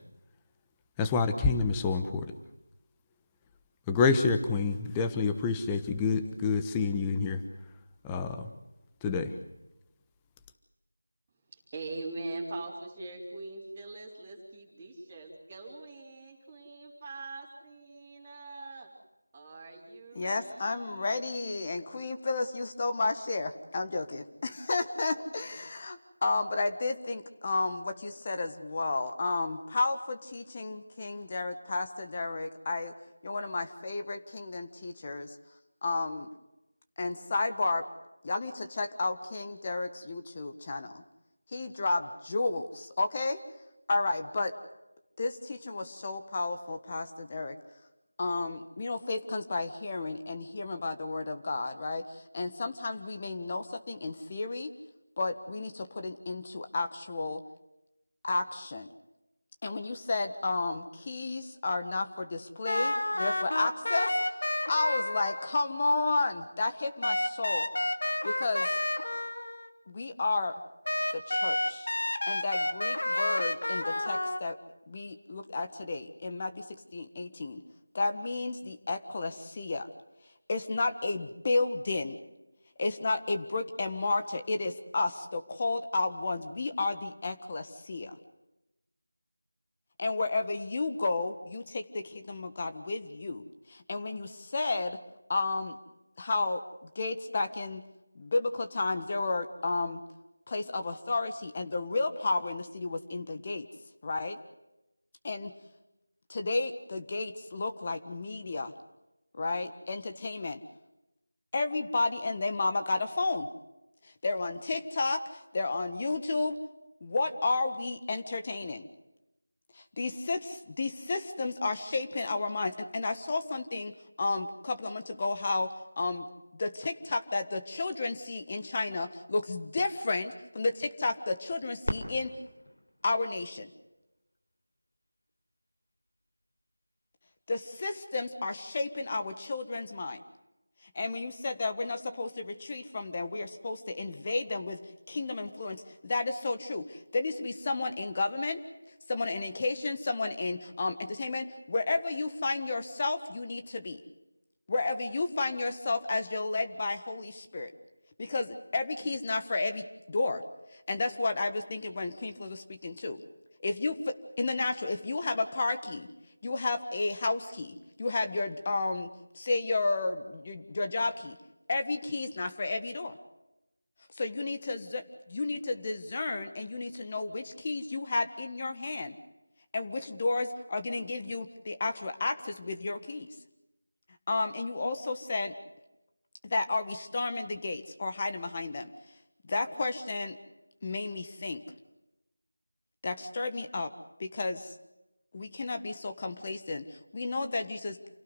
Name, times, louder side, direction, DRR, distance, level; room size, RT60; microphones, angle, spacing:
voice 1, 1.0-2.3 3.9-7.4 8.0-8.5 9.0-9.3, left 4 dB, 10° left, 8 dB, 1.2 m, -27 dB
voice 2, 11.7-18.9 19.3-21.2, right 2 dB, 15° right, -10 dB, 4.2 m, -42 dB
voice 3, 20.1-32.9 33.2-35.3 35.8-36.3 37.0-37.9 38.2-41.0 41.5-43.4 43.9-44.5 45.2-47.5 48.2-54.7 55.2-57.4 58.2-58.9 59.6-67.7 68.2-68.8 69.9-70.6 71.1-71.9 72.3-74.6 74.9-77.6 77.9-79.9 80.5-82.2 82.8-88.1 90.0-95.0 95.3-95.8 96.2-96.6 96.9-97.8 98.1-100.0 100.5-103.7 104.0-104.4 105.2-105.5 106.3-108.7 109.4-110.6 111.5-113.5 114.2-116.5 117.0-118.8 119.7-123.9 124.2-125.7 126.0-126.3 126.5-132.3 133.0-133.7 137.5-140.2 140.9-144.8 145.1-148.6 149.1-154.0 154.7-157.7 158.2-160.4 160.9-163.2 163.6-166.1 166.4-169.1 169.3-171.4 171.7-173.2 174.1-179.1 179.7-183.3 184.3-185.5 186.4-188.9 189.5-190.4 190.8-191.6 193.0-193.9 194.2-194.7 195.3-198.2, left 3 dB, 30° left, 7 dB, 1.5 m, -32 dB
sound 1, 62.7-65.5 67.0-69.7 70.9-74.4, left 1 dB, 65° left, 2.4 m, -30 dB
Fireworks, 131.8-134.6 135.3-135.4 136.1-136.5 138.4-138.5, left 1 dB, 85° left, 4.0 m, -40 dB
28.5 x 18.0 x 8.1 m, 0.92 s
figure-of-eight pair, 170°, 0 cm